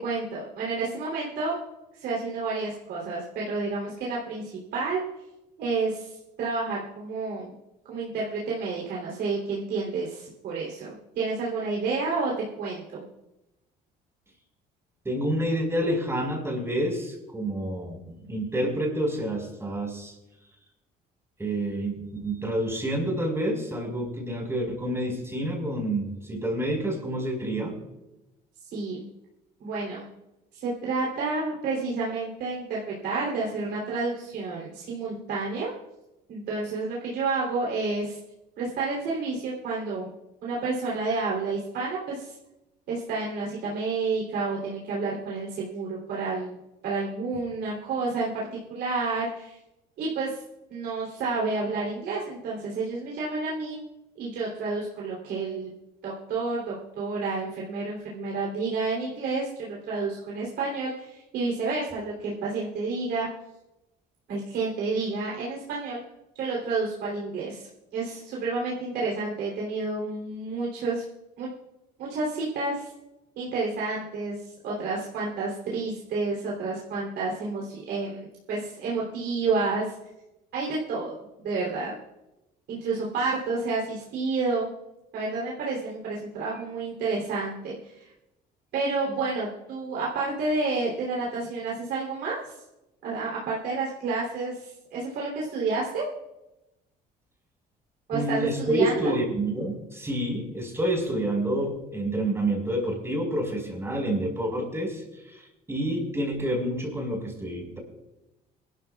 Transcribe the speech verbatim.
Cuento, bueno, en este momento estoy haciendo varias cosas, pero digamos que la principal es trabajar como, como intérprete médica. No sé qué entiendes por eso. ¿Tienes alguna idea o te cuento? Tengo una idea lejana, tal vez, como intérprete, o sea, estás eh, traduciendo tal vez algo que tenga que ver con medicina, con citas médicas, ¿cómo sería? Sí, bueno, se trata precisamente de interpretar, de hacer una traducción simultánea. Entonces, lo que yo hago es prestar el servicio cuando una persona de habla hispana, pues, está en una cita médica o tiene que hablar con el seguro para, al- para alguna cosa en particular y pues no sabe hablar inglés. Entonces, ellos me llaman a mí y yo traduzco lo que el doctor, doctora, enfermero, enfermera diga en inglés, yo lo traduzco en español y viceversa, lo que el paciente diga, el cliente diga en español, yo lo traduzco al inglés. Es supremamente interesante, he tenido muchos, mu- muchas citas interesantes, otras cuantas tristes, otras cuantas emoci- em, pues, emotivas, hay de todo, de verdad. Incluso partos he asistido. La verdad me parece, me parece un trabajo muy interesante. Pero bueno, tú aparte de, de la natación, ¿haces algo más? A- a- aparte de las clases, ¿eso fue lo que estudiaste? ¿O estás Mm, Estoy estudiando? estudiando, sí, estoy estudiando entrenamiento deportivo profesional en deportes y tiene que ver mucho con lo que estoy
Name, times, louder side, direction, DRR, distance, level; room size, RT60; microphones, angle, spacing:
voice 1, 0.0-1.6 2.0-5.0 5.6-7.5 7.8-12.3 12.6-13.0 28.7-29.0 29.6-30.1 30.6-35.7 36.3-38.2 38.6-40.1 40.4-42.3 42.9-46.5 46.8-49.6 50.0-50.4 50.7-53.8 54.2-55.7 56.0-63.3 64.3-66.0 66.4-71.0 71.4-71.5 72.0-72.9 73.4-79.9 80.5-81.1 81.4-81.9 82.7-84.7 85.1-88.1 88.7-92.5 93.0-96.0 98.1-99.2, right 3 dB, 75° right, -5 dB, 3.4 m, -30 dB
voice 2, 15.0-20.1 21.4-27.8 98.1-107.8, right 1 dB, 15° right, 1 dB, 4.9 m, -28 dB
23.5 x 13.0 x 2.4 m, 0.94 s
cardioid pair, 110°, 17 cm